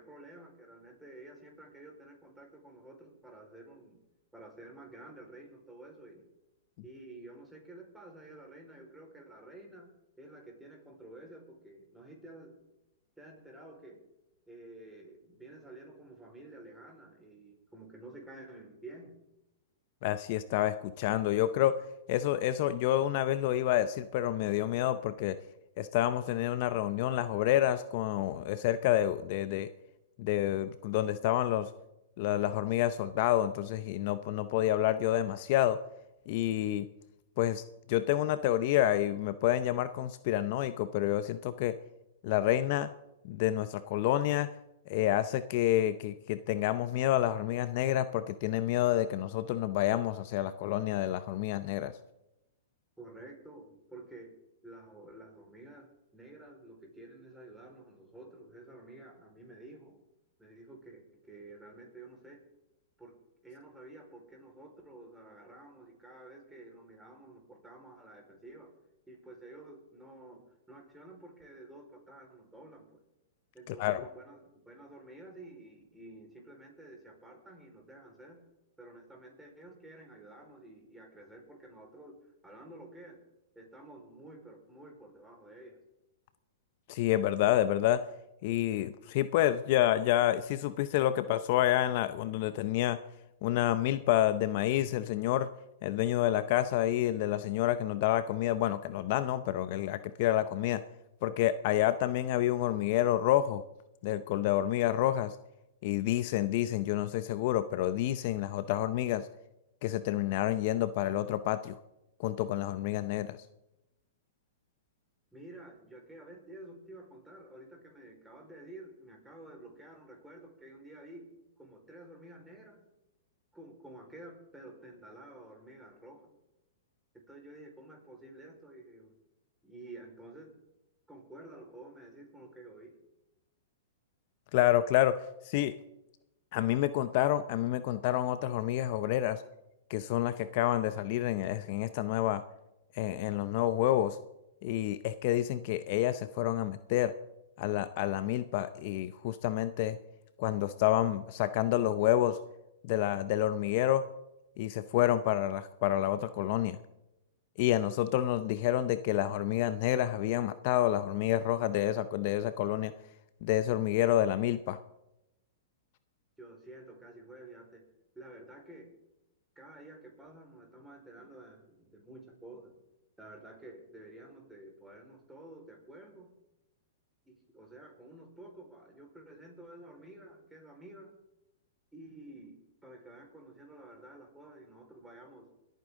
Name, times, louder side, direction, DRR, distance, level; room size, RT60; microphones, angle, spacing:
voice 1, 0.0-4.0 4.3-6.2 6.8-9.9 10.2-12.6 13.2-14.0 14.5-19.2 53.0-54.3 54.6-60.0 60.4-62.4 63.0-63.1 63.4-68.7 69.1-73.0 73.5-78.4 78.8-82.1 82.4-83.2 83.5-85.8 115.3-122.8 123.5-126.3 127.3-129.2 129.6-130.5 131.1-132.9 166.4-167.8 168.1-168.9 169.6-172.7 173.2-176.3 177.3-181.1 181.9-182.6 182.8-185.5, right 2 dB, 5° right, 0 dB, 4.5 m, -51 dB
voice 2, 20.0-21.8 22.1-25.4 25.8-29.7 30.2-31.7 32.2-35.8 36.3-36.9 37.4-37.6 37.9-41.7 42.2-42.9 43.2-44.5 44.9-51.9 73.7-74.0 86.9-88.0 88.4-93.0 93.4-95.5 95.8-100.8 101.2-103.6 104.0-105.4 105.8-109.3 109.8-111.8 112.2-113.4 134.5-135.7 136.5-139.4 139.9-142.4 142.9-144.2 144.6-147.1 147.6-150.0 150.4-152.4 152.8-154.0 154.6-156.8 157.6-162.9 163.4-164.8, left 13 dB, 50° left, 12 dB, 0.6 m, -28 dB
27.0 x 9.2 x 3.7 m, 0.93 s
hypercardioid pair, 130°, 0 cm